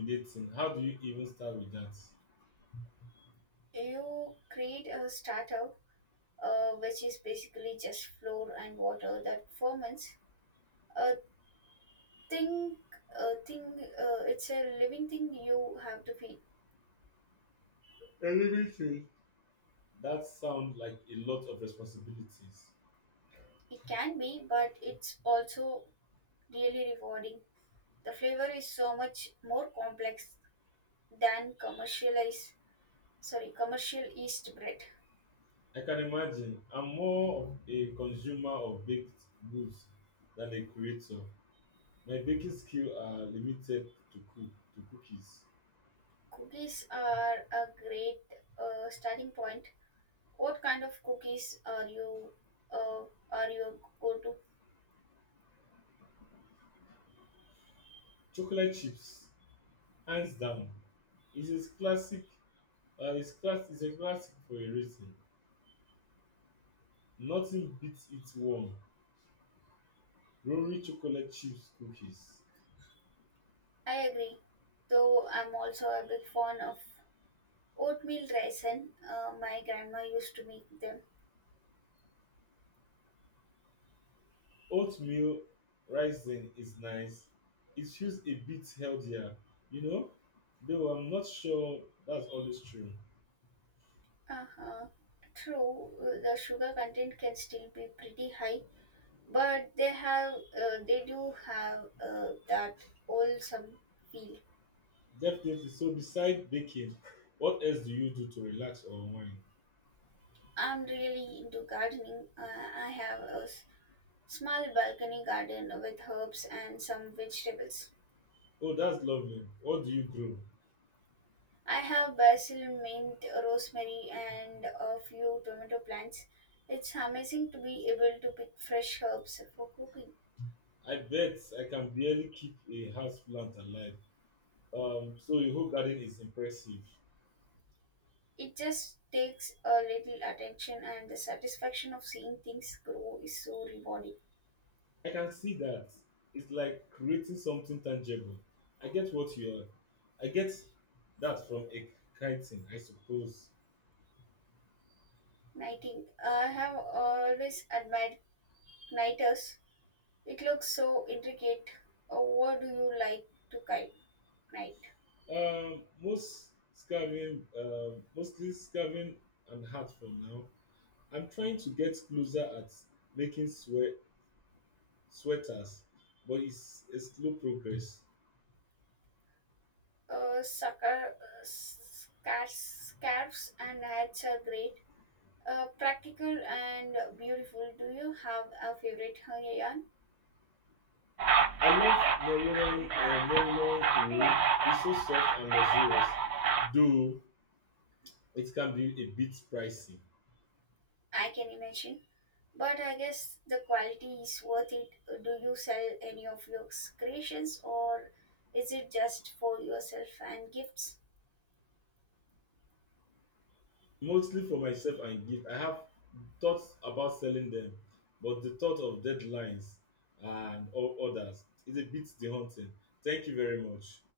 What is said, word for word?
dating. How do you even start with that? You create a starter, uh, which is basically just flour and water that ferments. Uh, thing, uh, thing, uh, it's a living thing you have to feed. Everything. That sounds like a lot of responsibilities. It can be, but it's also really rewarding. The flavor is so much more complex than commercialized, sorry, commercial yeast bread. I can imagine. I'm more of a consumer of baked goods than a creator. My baking skills are limited to cook to cookies. Cookies are a great uh, starting point. What kind of cookies are you uh, are your go to? Chocolate chips, hands down. It is classic. Uh, it's class. It's a classic for a reason. Nothing beats it warm, rory chocolate chips cookies. I agree. Though I'm also a big fan of oatmeal raisin. Uh, my grandma used to make them. Oatmeal rising is nice. It feels a bit healthier, you know. Though I'm not sure that's always true. Uh-huh. True, uh, the sugar content can still be pretty high, but they have uh, they do have uh, that wholesome feel. Definitely. So beside baking, what else do you do to relax or unwind? I'm really into gardening. Uh, I have a s- small balcony garden with herbs and some vegetables. Oh, that's lovely. What do you grow? I have basil, mint, rosemary, and a few tomato plants. It's amazing to be able to pick fresh herbs for cooking. I bet I can barely keep a house plant alive. Um, so your whole garden is impressive. It just takes a little attention, and the satisfaction of seeing things grow is so rewarding. I can see that. It's like creating something tangible. I get what you're. I get that from a kiting, I suppose. Knighting. I have always admired kniters. It looks so intricate. Uh, what do you like to kite? Knight? Um, most scarving, um, mostly scarving and hat for now. I'm trying to get closer at making sweat sweaters, but it's a slow progress. Uh, sucker, uh, scarves, scarves and hats are great. Uh, practical and beautiful. Do you have a favorite yarn? I love merino uh, merino wool. It's so soft and luxurious, though it can be a bit pricey. I can imagine. But I guess the quality is worth it. Do you sell any of your creations or is it just for yourself and gifts? Mostly for myself and gift. I have thoughts about selling them, but the thought of deadlines and all others is a bit daunting. Thank you very much.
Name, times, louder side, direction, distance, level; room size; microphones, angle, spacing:
voice 1, 0.0-2.1 2.7-2.8 18.2-19.1 20.0-22.6 23.4-23.5 35.7-39.1 39.4-39.8 40.4-41.3 42.1-43.9 44.4-44.5 45.1-45.4 58.3-59.3 60.1-60.7 61.3-62.2 63.0-65.1 67.2-68.7 70.4-72.3 84.7-85.5 85.9-87.2 87.8-89.3 89.7-90.1 90.6-92.9 105.1-109.4 118.6-120.4 130.4-130.5 130.8-133.9 134.7-136.8 145.0-145.9 146.3-148.4 148.8-149.7 150.2-150.6 151.2-151.9 152.2-153.5 165.3-166.5 166.9-169.2 169.5-170.4 171.1-172.6 173.1-173.9 175.1-175.8 176.3-178.0 191.6-196.1 196.6-197.2 198.3-200.0 214.0-215.9 216.1-217.7 218.2-219.7 220.2-221.4 221.7-222.7 223.0-224.0, left 5 dB, 50° left, 0.6 m, -36 dB
voice 2, 3.7-5.7 6.4-10.1 10.9-11.2 12.1-12.8 13.1-16.4 17.8-18.0 23.7-25.8 26.5-27.4 28.0-30.3 31.1-32.5 33.2-34.9 46.3-48.2 48.6-49.6 50.4-52.3 52.7-54.3 57.8-58.1 73.9-74.4 74.9-76.8 77.8-81.0 84.6-84.7 92.3-92.4 94.3-94.9 95.3-98.6 99.3-103.8 104.1-104.4 110.5-113.6 114.3-117.9 121.7-126.2 126.7-130.1 138.4-144.2 155.5-158.1 158.7-159.5 160.3-161.8 162.1-163.2 163.5-163.9 164.5-164.9 180.1-184.7 185.4-189.8 201.1-202.0 202.5-208.1 208.5-210.9, right 1 dB, 55° right, 1.4 m, -35 dB
sound 1, 191.2-196.7, right 7 dB, 85° right, 0.9 m, -28 dB
2.7 x 2.4 x 2.4 m
omnidirectional pair, 1.1 m